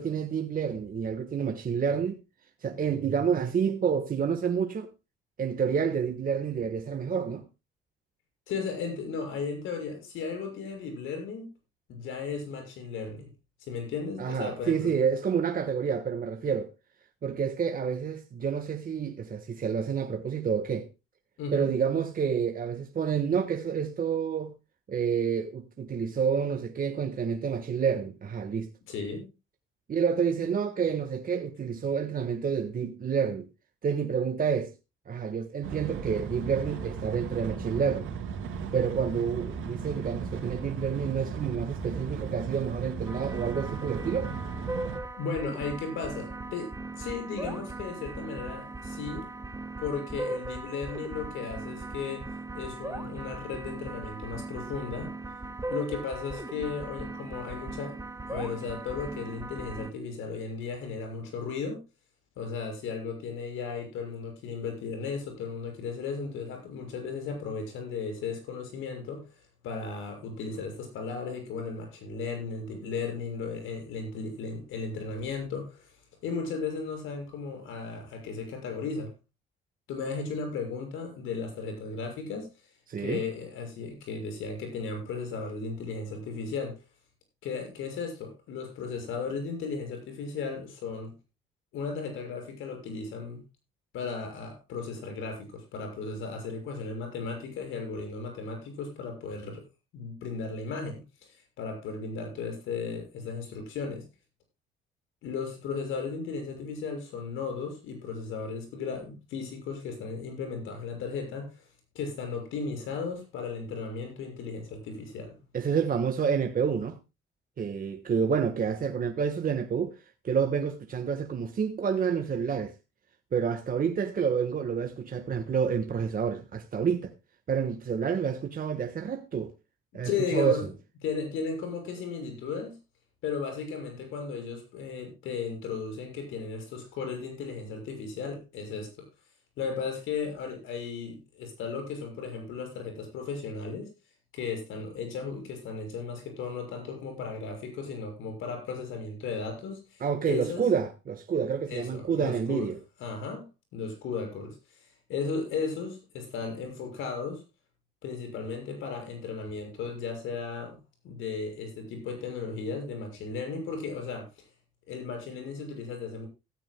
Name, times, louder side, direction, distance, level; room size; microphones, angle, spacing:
voice 1, 0.0-2.2 2.6-4.9 5.4-7.5 14.2-16.7 17.2-20.9 21.5-24.5 24.9-28.7 29.9-33.5 33.8-34.7 35.1-38.1 38.7-44.3 82.9-83.2 115.5-117.0 117.6-119.9 120.2-122.7 123.3-127.1 127.5-129.5 129.9-130.6 150.0-152.8, right 7 dB, 45° right, 1.4 m, -29 dB
voice 2, 8.5-11.5 11.9-13.3 13.6-14.9 21.4-21.7 28.9-29.3 45.2-46.7 47.0-49.3 49.8-52.3 52.5-55.1 55.7-58.0 58.3-61.8 62.4-69.3 69.6-75.9 76.2-79.1 79.9-82.5 83.0-86.8 87.4-91.1 91.7-93.4 93.9-99.6 99.9-104.0 105.2-111.6 111.9-115.4 130.0-130.7 131.0-132.8 133.2-139.1 139.6-143.9 144.3-150.7 151.7-152.7 153.0-153.5 153.7-157.4 158.0-160.8 161.0-164.3 164.9-166.3, left 5 dB, 90° left, 6.3 m, -35 dB
sound 1, 35.6-45.0, right 6 dB, 85° right, 2.8 m, -36 dB
sound 2, 43.1-59.9, right 2 dB, 15° right, 1.9 m, -39 dB
16.0 x 14.5 x 2.2 m
cardioid pair, 90°, 20 cm